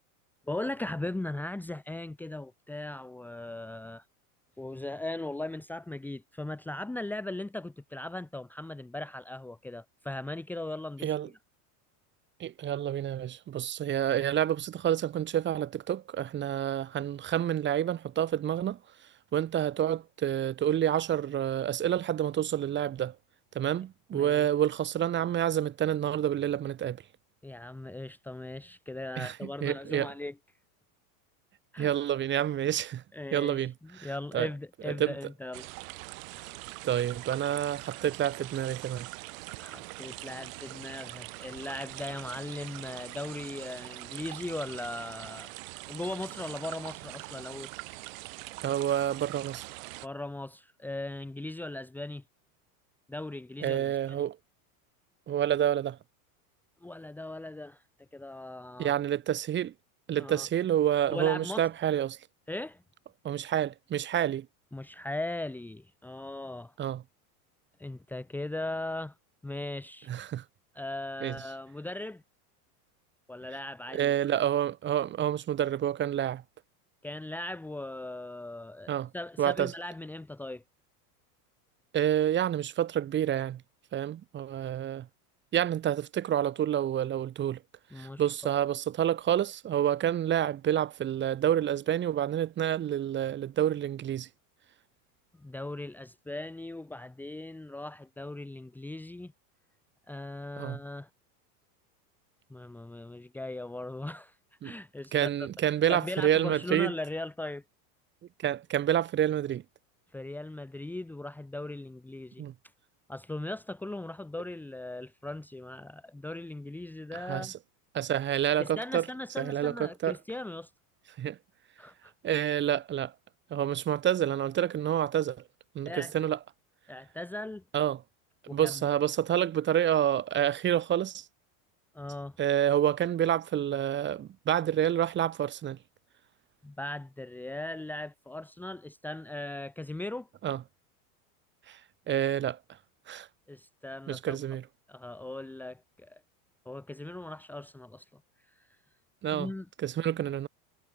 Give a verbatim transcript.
بقول لك يا حبيبنا، انا قاعد زهقان كده وبتاع و... وزهقان والله من ساعه ما جيت. فما تلعبنا اللعبه اللي انت كنت بتلعبها انت ومحمد امبارح على القهوه كده، فهماني كده ويلا ندوس يلا فيها. يلا بينا يا باشا. بص، هي هي لعبة بسيطة خالص. أنا كنت شايفها على التيك توك. احنا هنخمن لعيبة نحطها في دماغنا، وانت هتقعد ت- تقول لي عشر أسئلة لحد ما توصل للاعب ده. تمام، و... ماشي والخسران يا عم يعزم التاني النهاردة بالليل لما نتقابل. يا عم، قشطه، ماشي كده اعتبرنا ي... العزوم ي... عليك. يلا بينا يا عم، ماشي. يلا بينا. ماشي يلا طيب ابدا ابدا تبدأ. انت يلا. طيب أنا حطيت لاعب في دماغي كمان. حطيت لاعب في دماغك. اللاعب ده يا معلم دوري آه، انجليزي ولا جوه مصر ولا بره مصر اصلا الاول؟ هو بره مصر. بره مصر. آه، انجليزي ولا اسباني؟ دوري انجليزي ولا آه اسباني؟ هو ولا ده ولا ده. ولا ده ولا ده انت كده. يعني للتسهيل اه. للتسهيل هو هو هو لاعب مش لاعب مصري؟ حالي أصلا. ايه؟ هو مش حالي مش حالي. مش حالي، اه. اه. انت كده. ماشي. ايش؟ آه مدرب ولا لاعب عادي؟ آه لا، هو هو هو مش مدرب، هو كان لاعب. كان لاعب و اه ساب ساب واعتزل. الملاعب من امتى طيب؟ آه يعني مش فترة كبيرة، يعني فاهم. آه يعني انت هتفتكره على طول لو لو قلتهولك. مش بص، فترة. هبسطها لك خالص. هو كان لاعب بيلعب في الدوري الأسباني وبعدين اتنقل لل- للدوري الإنجليزي. الدوري الاسباني وبعدين راح الدوري الانجليزي. اه. آه ما ما ما مش جاية برضه. استنى. كان كان بيلعب كان في بيلعب في ريال برشلونة ولا مدريد. الريال طيب؟ كان كان بيلعب في ريال مدريد. في ريال مدريد وراح الدوري الانجليزي. اصلهم يا اسطى كلهم راحوا الدوري ال- الفرنسي مع الدوري الانجليزي ده. هس... اسهلها لك استنى اكتر استنى استنى اسهلها لك استنى، اكتر. كريستيانو يا اسطى. إيه لا لا، هو مش معتزل. انا قلت لك ان هو اعتزل، ان اع- كريستيانو لا. اعتزل. اه. بص، وكان. هبسطها لك بطريقة أخيرة خالص. اه. آه هو كان بيلعب في ال... بعد الريال راح لعب في أرسنال. بعد الريال لعب في ارسنال. استنى، آه كازيميرو. اه. آه، لا، استنى مش طب. كارزيميرو. هقول لك. هو كازيميرو ما راحش ارسنال اصلا. اه، مم. كارزيميرو كان رونالدو.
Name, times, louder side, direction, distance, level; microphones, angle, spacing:
voice 1, 0.5-4.0 4.6-11.1 24.1-24.5 27.4-30.4 31.7-31.9 33.1-35.7 36.3-36.5 39.6-45.5 45.9-47.7 50.0-52.2 53.1-54.3 56.8-57.8 58.1-58.9 60.2-60.5 61.1-61.7 62.5-62.8 64.7-66.7 67.8-69.2 69.4-70.1 70.8-72.2 73.3-74.1 77.0-80.6 87.9-88.3 95.4-99.3 100.1-101.1 102.5-104.4 104.6-105.3 105.9-107.6 110.1-112.4 113.1-117.5 118.6-120.7 121.8-122.1 125.9-126.1 126.9-127.6 128.5-128.9 131.9-132.4 136.6-140.3 143.5-144.4 144.9-146.2 146.7-148.2 148.6-148.7 149.3-149.7, left 2 dB, 5° left, 1.8 m, -39 dB
voice 2, 12.4-18.8 19.3-23.1 23.5-27.0 29.2-30.1 31.8-33.0 33.3-34.5 34.9-35.1 36.8-39.1 48.6-49.7 53.6-54.4 55.3-56.0 58.8-59.7 60.1-62.2 63.2-64.5 66.8-67.0 70.1-70.4 71.2-71.3 73.9-76.4 78.9-79.1 79.4-79.7 81.9-83.6 83.9-85.1 85.5-87.6 88.0-94.3 100.6-100.8 104.6-104.7 105.1-106.9 108.4-109.6 112.4-112.5 117.1-117.5 117.9-119.0 119.4-120.2 121.2-121.4 122.2-123.1 123.5-125.4 125.7-126.4 127.7-128.0 128.5-131.2 132.4-135.8 140.4-140.6 141.7-141.8 142.1-142.6 143.1-143.3 144.1-144.6 149.2-149.5 149.8-150.5, right 11 dB, 25° right, 3.1 m, -28 dB
sound 1, 35.5-50.1, right 23 dB, 60° right, 7.2 m, -43 dB
supercardioid pair, 160°, 45 cm